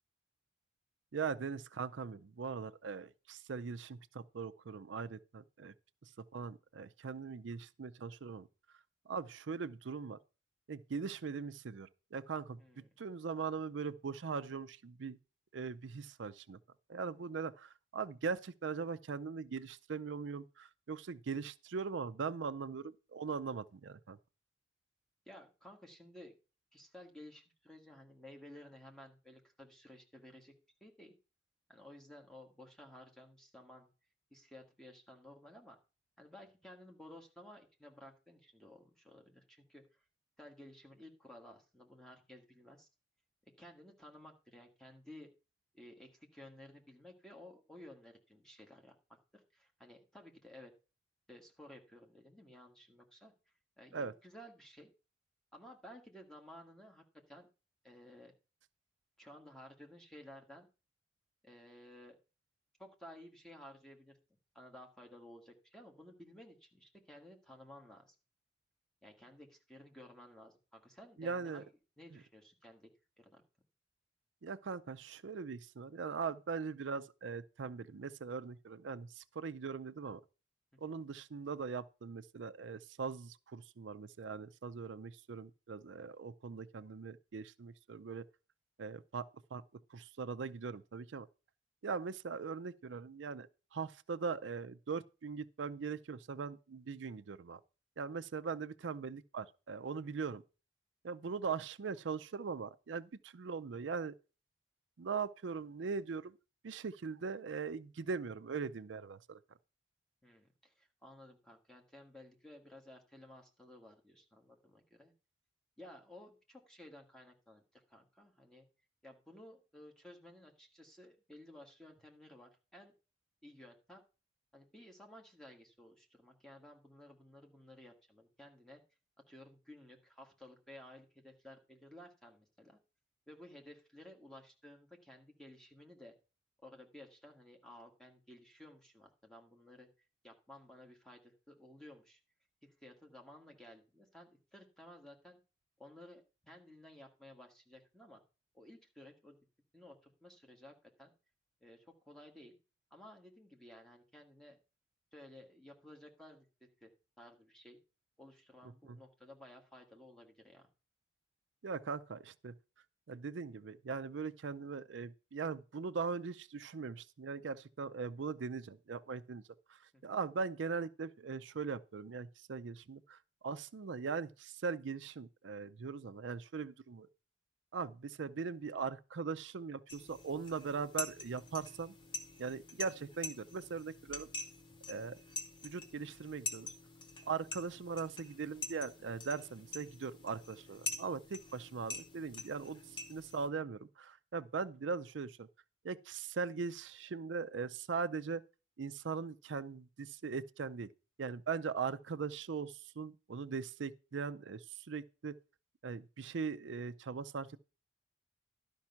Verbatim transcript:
Ya Deniz kankam benim. Bu aralar e, kişisel gelişim kitapları okuyorum. Ayrıca e, fitness'ta falan e, kendimi geliştirmeye çalışıyorum ama. Abi şöyle bir durum var. Ya, gelişmediğimi hissediyorum. Ya kanka Hmm. bütün zamanımı böyle boşa harcıyormuş gibi bir e, bir his var içimde kanka. Yani bu neden? Abi gerçekten acaba kendimi geliştiremiyor muyum? Yoksa geliştiriyorum ama ben mi anlamıyorum? Onu anlamadım yani kanka. Ya kanka şimdi kişisel gelişim süreci hani meyvelerini hemen böyle kısa bir süreçte verecek bir şey değil. Hani o yüzden o boşa harcanmış zaman hissiyatı bir yaştan normal ama hani belki kendini bodoslama içine bıraktığın için de olmuş olabilir. Çünkü kişisel gelişimin ilk kuralı aslında bunu herkes bilmez. E, kendini tanımaktır. Yani kendi e, eksik yönlerini bilmek ve o, o yönler için bir şeyler yapmaktır. Hani tabii ki de evet e, spor yapıyorum dedin değil mi? Yanlışım yoksa. E, Evet. güzel bir şey. Ama belki de zamanını hakikaten e, şu anda harcadığın şeylerden e, çok daha iyi bir şey harcayabilirsin. Sana daha faydalı olacak bir şey ama bunu bilmen için işte kendini tanıman lazım. Yani kendi eksiklerini görmen lazım. Kanka sen yani Yani hangi, ne düşünüyorsun kendi eksiklerin hakkında? ya kanka şöyle bir eksi var. Yani abi bence biraz e, tembelim. Mesela örnek veriyorum. Yani spora gidiyorum dedim ama Hı hı. onun dışında da yaptığım mesela e, saz kursum var mesela. Yani saz öğrenmek istiyorum. Biraz e, o konuda kendimi geliştirmek istiyorum. Böyle e, farklı farklı kurslara da gidiyorum tabii ki ama. Ya mesela örnek veriyorum. Yani haftada e, dört gün gitmem gerekiyorsa ben bir gün gidiyorum abi. Yani mesela bende bir tembellik var. E, onu biliyorum. Ya bunu da aşmaya çalışıyorum ama yani bir türlü olmuyor. Yani ne yapıyorum, ne ediyorum? Bir şekilde e, gidemiyorum. Öyle diyeyim yani ben sana kanka. Hmm. Anladım kanka. Yani tembellik ve biraz erteleme hastalığı var diyorsun anladığıma göre. Ya o birçok şeyden kaynaklanabilir kanka. Hani ya bunu e, çözmenin açıkçası belli başlı yöntemleri var. En iyi yöntem hani bir zaman çizelgesi oluşturmak. Yani ben bunları bunları bunları yapacağım. Hani kendine atıyorum günlük, haftalık veya aylık hedefler belirlersen mesela ve bu hedeflere ulaştığında kendi gelişimini de orada bir açıdan hani aa ben gelişiyormuşum aslında ben bunları yapmam bana bir faydası oluyormuş hissiyatı zamanla geldiğinde sen ister istemez zaten onları kendiliğinden yapmaya başlayacaksın ama o ilk süreç, o disiplini oturtma süreci hakikaten e, çok kolay değil. Ama dediğim gibi yani hani kendine şöyle yapılacaklar listesi tarzı bir şey Hı oluşturman bu hı. noktada bayağı faydalı olabilir ya. Ya kanka işte ya dediğin gibi yani böyle kendime e, yani bunu daha önce hiç düşünmemiştim. Yani gerçekten e, bunu deneyeceğim. Yapmayı deneyeceğim. Hı Ya hı. abi ben genellikle e, şöyle yapıyorum. Yani kişisel gelişimde aslında yani kişisel gelişim e, diyoruz ama yani şöyle bir durum var. Abi mesela benim bir arkadaşım yapıyorsa onunla beraber yaparsam yani gerçekten gider. Mesela örnek veriyorum e, vücut geliştirmeye gidiyoruz. Arkadaşım ararsa gidelim diye e, dersem mesela gidiyorum arkadaşlarla. Ama tek başıma abi dediğim gibi yani o disiplini sağlayamıyorum. Ya ben biraz şöyle düşünüyorum. Ya kişisel gelişimde e, sadece insanın kendisi etken değil. Yani bence arkadaşı olsun, onu destekleyen e, sürekli yani bir şey e, çaba sarf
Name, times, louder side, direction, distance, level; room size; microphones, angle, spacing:
voice 1, 1.1-5.7 6.3-8.5 9.1-10.2 10.7-15.2 15.5-16.6 16.9-24.2 53.9-54.1 71.2-71.6 74.4-80.2 80.8-88.2 88.8-89.6 89.9-91.3 91.8-97.6 98.0-100.4 101.0-104.1 105.0-106.3 106.6-109.4 158.8-159.0 161.6-162.5 163.1-169.4 169.7-173.2 173.4-177.1 177.7-181.9 182.4-184.3 184.9-185.2 185.6-186.7 187.3-195.5 195.8-198.4 198.8-200.9 201.2-205.4 205.8-207.6, right 5 dB, 85° right, 0.5 m, -40 dB
voice 2, 12.6-12.9 25.3-26.3 26.7-30.5 30.8-31.1 31.7-33.9 34.3-35.8 36.2-39.8 40.4-42.9 43.6-45.3 45.7-48.9 49.3-50.7 51.3-53.3 53.8-54.9 55.5-57.5 57.8-58.3 59.2-60.7 61.4-62.2 62.8-64.2 64.5-68.1 69.0-71.7 72.0-72.9 73.2-73.4 100.0-100.2 110.2-115.1 115.8-118.7 119.0-122.9 123.4-124.0 124.5-128.8 129.3-132.8 133.3-136.1 136.6-139.9 140.2-142.2 142.6-145.4 145.8-148.2 148.5-149.4 149.7-151.1 151.6-152.6 152.9-154.6 155.1-156.9 157.2-157.8 158.2-160.7 169.9-170.0, left 1 dB, 5° left, 1.7 m, -56 dB
sound 1, 179.9-193.5, left 3 dB, 25° left, 1.1 m, -46 dB
12.0 x 5.3 x 5.7 m
head